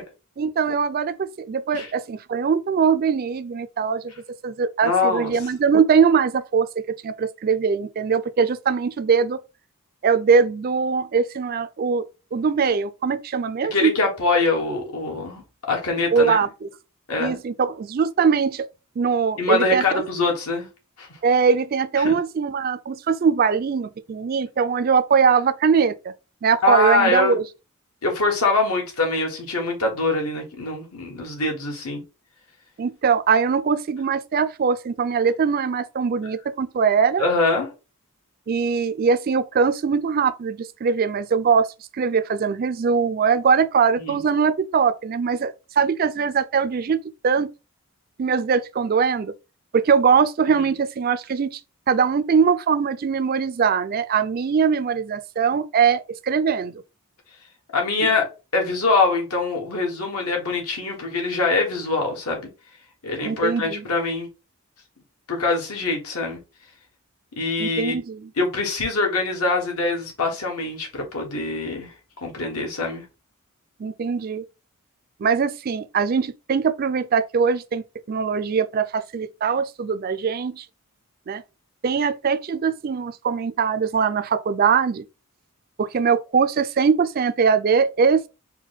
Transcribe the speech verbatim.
Então, eu agora, depois, assim, foi um tumor benigno e tal, já fiz essa a Nossa. cirurgia, mas eu não tenho mais a força que eu tinha para escrever, entendeu? Porque justamente o dedo, é o dedo, esse não é, o, o do meio, como é que chama mesmo? Aquele que apoia o, o, a caneta, o né? lápis. É. Isso, então, justamente no... E manda recado até, pros outros, né? É, ele tem até um, assim, uma, como se fosse um valinho pequenininho, que é onde eu apoiava a caneta, né? Apoio ah, ainda eu... hoje. Eu forçava muito também, eu sentia muita dor ali, né, no, nos dedos, assim. Então, aí eu não consigo mais ter a força, então minha letra não é mais tão bonita quanto era. Uhum. E, e assim, eu canso muito rápido de escrever, mas eu gosto de escrever fazendo resumo. Agora, é claro, eu estou usando o laptop, né? Mas sabe que às vezes até eu digito tanto que meus dedos ficam doendo? Porque eu gosto realmente, assim, eu acho que a gente, cada um tem uma forma de memorizar, né? A minha memorização é escrevendo. A minha é visual, então o resumo ele é bonitinho porque ele já é visual, sabe? Ele é Entendi. importante para mim por causa desse jeito, sabe? E Entendi. eu preciso organizar as ideias espacialmente para poder compreender, sabe? Entendi. Mas assim, a gente tem que aproveitar que hoje tem tecnologia para facilitar o estudo da gente, né? Tem até tido assim uns comentários lá na faculdade, porque meu curso é cem por cento E A D e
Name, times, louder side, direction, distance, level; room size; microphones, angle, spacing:
voice 1, 0.4-4.0 4.4-6.7 7.0-9.4 10.0-12.0 12.3-13.9 16.1-16.7 17.2-18.6 19.0-20.0 21.2-26.1 26.4-27.4 32.8-37.2 38.5-41.7 41.9-47.0 47.2-47.5 48.2-49.3 49.7-51.6 51.9-56.8 58.0-58.1 63.2-63.8 67.6-68.3 73.8-74.4 75.2-80.7 81.3-81.4 81.8-85.0 85.8-88.3, right 6 dB, 40° right, 0.3 m, -21 dB
voice 2, 4.8-5.3 13.7-15.4 15.7-16.4 17.1-17.4 19.4-20.7 21.0-21.1 22.0-22.2 26.6-27.4 28.0-32.0 37.2-37.7 44.0-44.2 50.5-50.7 57.7-58.3 58.5-62.5 63.0-64.3 65.3-66.4 67.4-68.0 68.4-71.9 72.2-73.0, left 3 dB, 80° left, 1.5 m, -23 dB
4.4 x 2.2 x 4.1 m
head